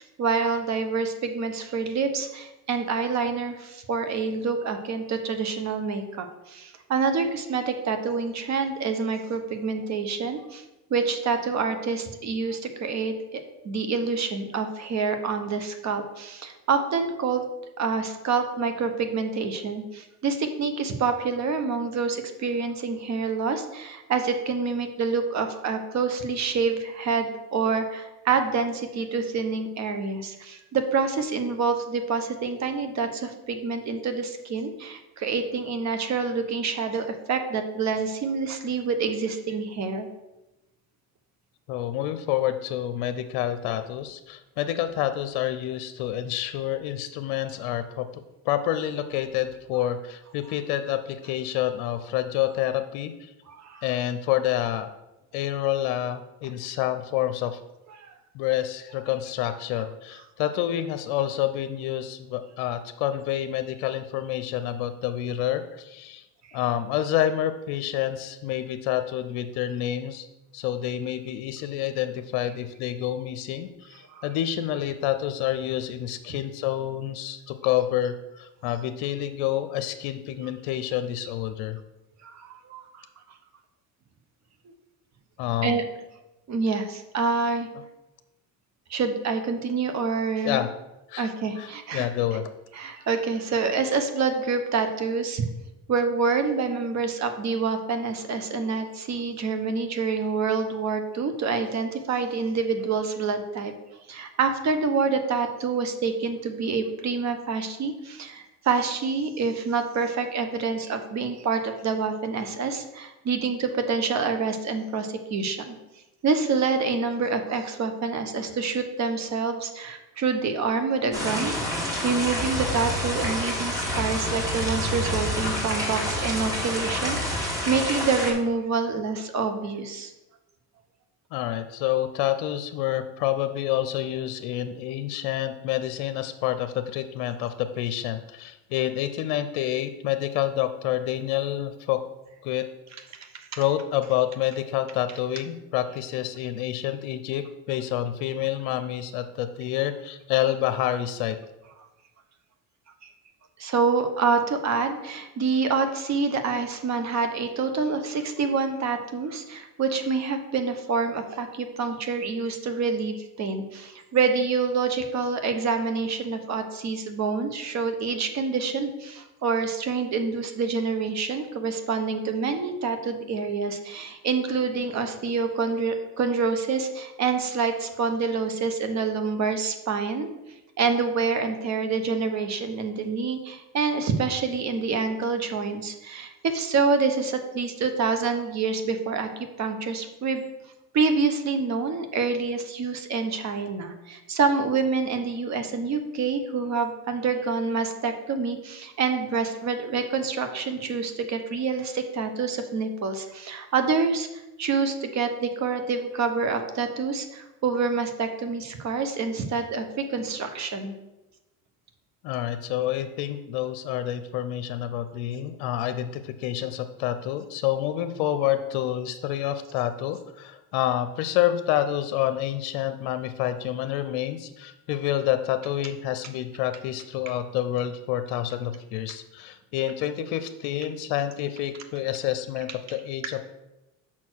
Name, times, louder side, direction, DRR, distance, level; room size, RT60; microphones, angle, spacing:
voice 1, 0.0-10.6 10.9-17.5 17.8-40.1 53.5-53.9 74.1-74.3 82.2-83.1 85.6-85.8 86.5-87.7 88.9-90.7 91.2-92.1 92.7-95.4 95.9-103.7 104.1-115.8 116.2-121.5 122.0-130.1 143.3-143.6 153.6-180.3 180.8-190.4 190.9-210.9, right 5 dB, 40° right, 7 dB, 1.1 m, -27 dB
voice 2, 41.7-53.3 53.8-54.9 55.3-57.6 58.3-66.3 66.5-70.3 70.5-81.8 85.4-85.8 90.4-90.7 91.1-91.3 91.6-92.5 131.3-142.0 142.4-142.6 143.6-151.4 212.2-233.5, left 12 dB, 70° left, 10 dB, 0.7 m, -28 dB
sound 1, 121.1-128.3, equal, 10° right, 2.2 m, -28 dB
5.8 x 4.4 x 6.2 m, 0.97 s
supercardioid pair, 100°, 41 cm